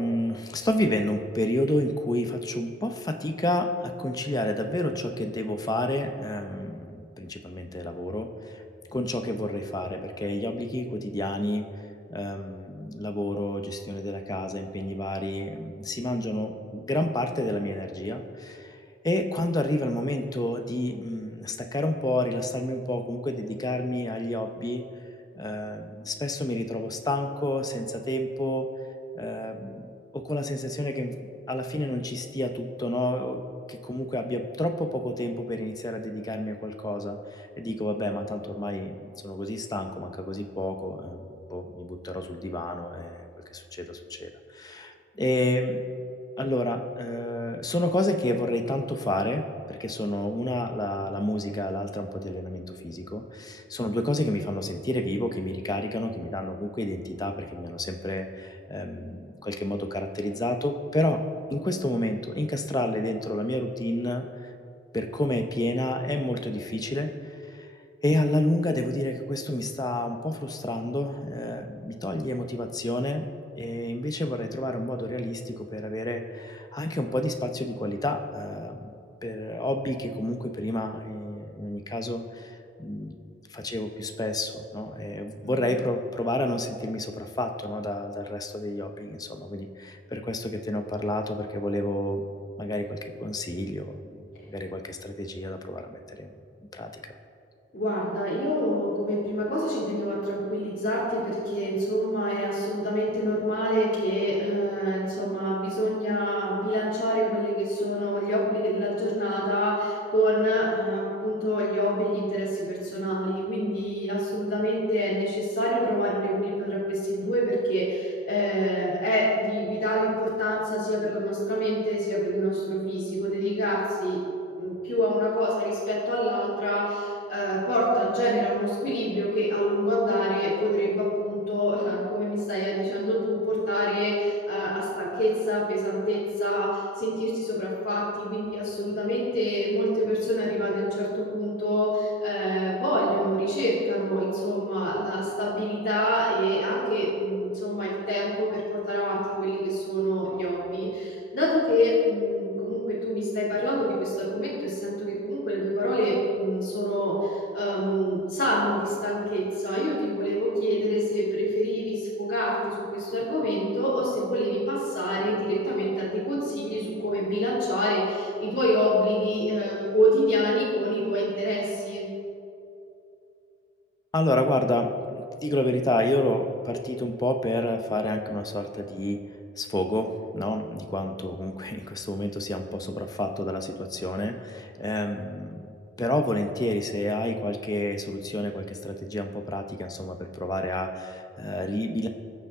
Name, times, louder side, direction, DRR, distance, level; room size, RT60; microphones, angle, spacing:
voice 1, 0.0-8.6 8.9-11.6 12.1-18.8 19.0-24.8 25.3-28.7 29.1-31.2 31.5-33.4 33.7-43.2 43.5-45.9 46.4-61.2 61.5-64.5 64.9-67.7 68.0-73.3 73.6-78.9 79.2-83.2 83.5-92.2 92.6-96.3 96.7-96.9 174.1-179.2 179.6-192.1, left 1 dB, 20° left, 6 dB, 0.6 m, -30 dB
voice 2, 97.7-124.2 124.6-172.0, equal, 50° left, -8 dB, 2.6 m, -26 dB
19.0 x 6.9 x 3.6 m, 2.6 s
head